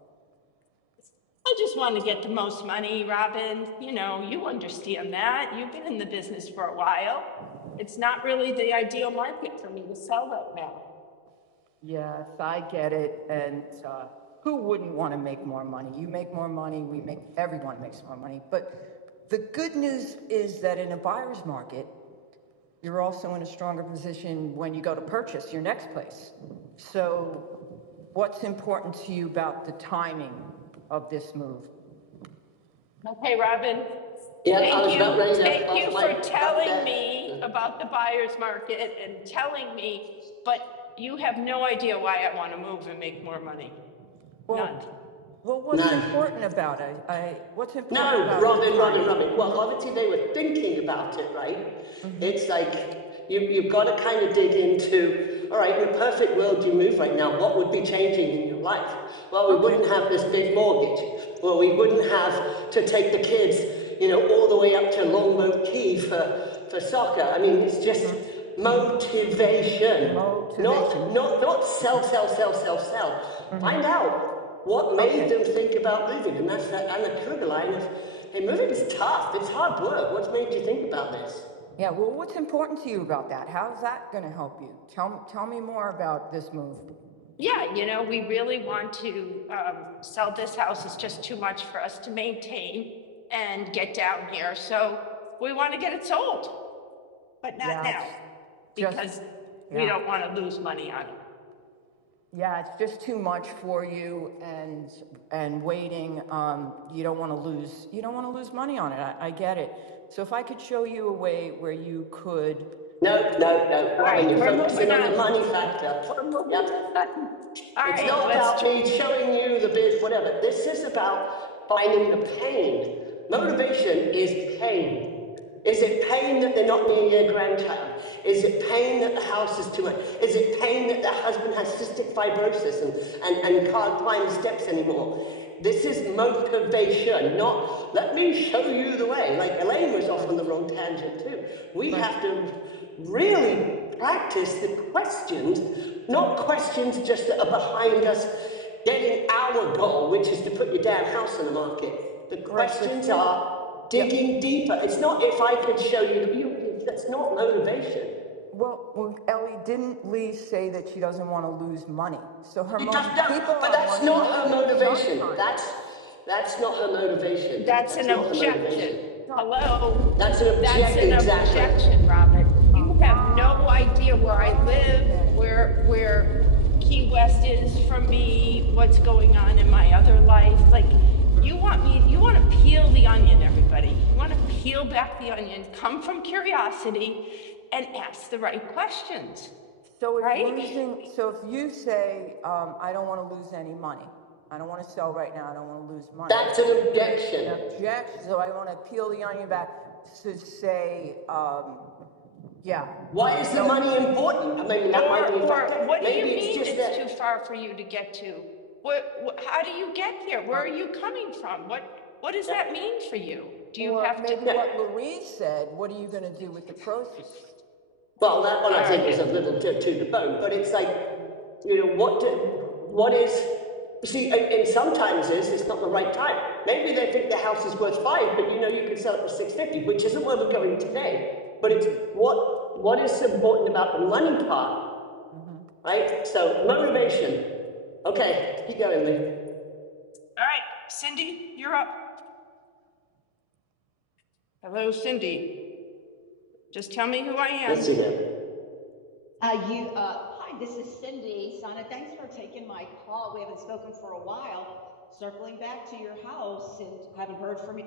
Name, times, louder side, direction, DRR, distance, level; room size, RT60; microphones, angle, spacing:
voice 1, 1.5-7.2 7.8-10.8 33.0-33.9 34.6-35.2 35.4-40.0 40.5-40.6 41.0-43.7 44.5-44.7 87.4-92.9 93.3-95.0 95.4-96.5 97.4-98.1 98.8-99.1 99.7-101.2 114.0-115.1 116.2-117.3 117.8-118.7 167.6-169.0 169.4-170.0 170.6-176.2 176.8-189.5 190.2-190.8 204.9-208.4 208.8-211.8 212.2-214.1 218.7-219.2 240.4-241.9 244.6-245.4 246.7-247.9, left 8 dB, 80° left, 8 dB, 3.4 m, -28 dB
voice 2, 7.4-7.8 11.8-14.1 14.4-18.6 19.3-21.9 22.8-27.4 27.7-30.5 30.9-31.6 32.1-32.3 43.2-43.5 44.4-44.7 45.4-48.4 48.8-49.1 49.4-49.6 52.0-52.4 59.5-59.8 60.2-60.4 68.0-68.2 68.7-68.9 70.0-71.2 71.9-72.0 73.5-73.8 75.0-75.3 77.6-77.8 81.7-86.8 87.2-87.3 91.2-91.3 97.6-97.9 98.8-99.0 99.7-99.9 102.3-112.7 114.2-114.5 114.7-115.4 115.6-115.9 118.0-118.2 123.3-123.7 133.4-133.7 140.2-140.3 141.9-142.1 146.1-146.2 152.5-153.3 153.9-154.1 158.5-163.0 163.3-165.4 168.2-168.3 169.3-169.4 172.7-173.6 174.3-175.4 176.8-176.9 181.4-181.5 190.0-194.1 194.5-196.3 197.0-199.7 200.1-202.1 202.3-203.7 210.5-210.7 213.8-217.5 221.2-221.4 230.6-231.3 231.6-232.0 235.3-235.6, right 11 dB, 80° right, 11 dB, 2.5 m, -30 dB
voice 3, 34.4-36.1 36.4-36.8 37.3-37.4 45.7-46.0 47.9-52.8 53.3-70.1 70.6-74.1 74.6-81.4 113.0-115.9 116.5-116.6 118.0-122.9 123.3-125.0 125.6-143.6 144.0-151.9 152.6-153.3 153.9-158.1 162.8-163.3 163.6-167.6 168.1-169.0 170.2-171.7 196.3-197.5 203.1-206.9 212.5-212.6 214.4-214.5 218.2-220.9 221.6-223.4 224.0-226.3 226.6-231.2 231.6-231.8 232.1-232.4 232.7-234.7 235.8-237.4 238.0-239.2 247.7-248.1, right 1 dB, 5° left, 1 dB, 0.3 m, -23 dB
sound 1, 169.6-184.6, right 3 dB, 60° right, 1.2 m, -17 dB
voice 4, 249.4-254.7 255.1-257.8, left 2 dB, 55° left, 1 dB, 1.9 m, -34 dB
21.5 x 16.5 x 8.5 m, 2.2 s
omnidirectional pair, 5.0 m